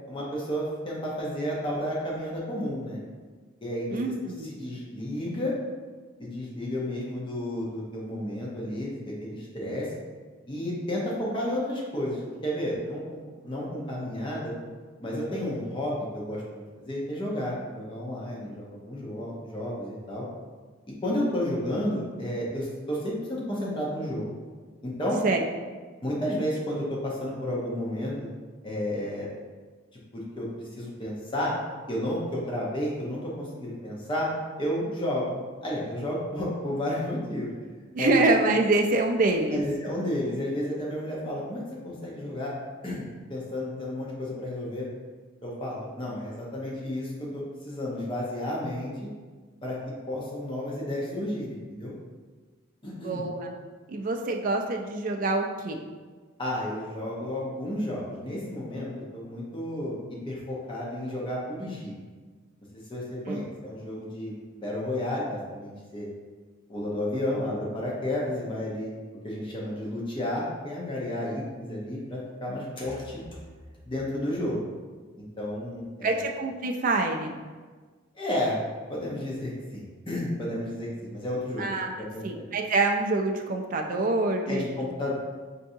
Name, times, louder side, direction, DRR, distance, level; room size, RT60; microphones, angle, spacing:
voice 1, 0.1-3.0 3.6-4.0 4.4-5.5 6.2-9.9 10.5-14.5 15.0-20.2 21.0-24.3 24.8-25.2 26.0-28.2 28.6-29.3 30.1-31.5 31.9-34.3 34.6-35.3 35.6-37.5 38.0-38.2 39.5-42.5 42.8-44.9 45.4-49.1 49.6-49.8 50.1-51.9 52.8-53.2 56.4-61.9 62.9-66.1 66.7-68.9 69.2-73.4 73.8-74.6 75.2-76.2 78.1-78.6 78.9-81.7 82.0-82.4 84.5-85.2, left 1 dB, 25° left, -5 dB, 0.7 m, -32 dB
voice 2, 3.9-4.5 25.2-25.4 37.9-39.6 53.0-53.5 53.9-55.8 63.3-63.4 76.0-77.4 81.6-81.9 82.2-84.7, right 2 dB, 40° right, 3 dB, 0.3 m, -26 dB
4.5 x 2.7 x 2.7 m, 1.4 s
head